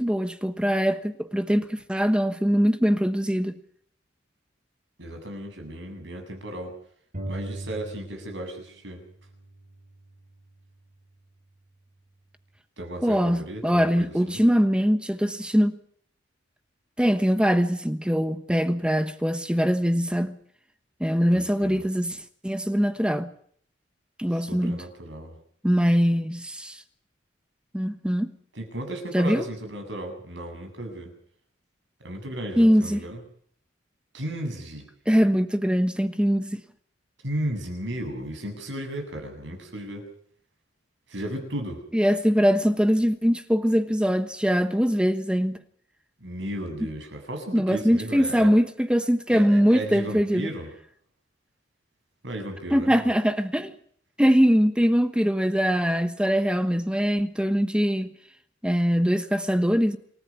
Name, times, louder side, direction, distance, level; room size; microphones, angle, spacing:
voice 1, 0.0-3.6 13.0-15.8 17.0-20.4 21.0-23.3 24.2-24.8 25.6-26.8 27.7-28.3 29.1-29.5 32.6-33.0 35.1-36.6 41.9-45.6 47.5-50.5 52.7-53.7 54.2-58.1 58.6-60.0, equal, 5° right, 1.2 m, -22 dB
voice 2, 5.0-6.7 7.3-9.0 12.8-14.4 21.3-21.8 24.3-25.3 28.5-31.1 32.0-33.2 34.1-34.9 37.2-40.1 41.1-41.8 46.2-48.5 49.3-50.7 52.2-53.1, right 1 dB, 65° right, 7.8 m, -35 dB
sound 1, 7.1-8.6 8.9-10.7, right 1 dB, 40° right, 6.5 m, -40 dB
28.0 x 14.0 x 8.5 m
head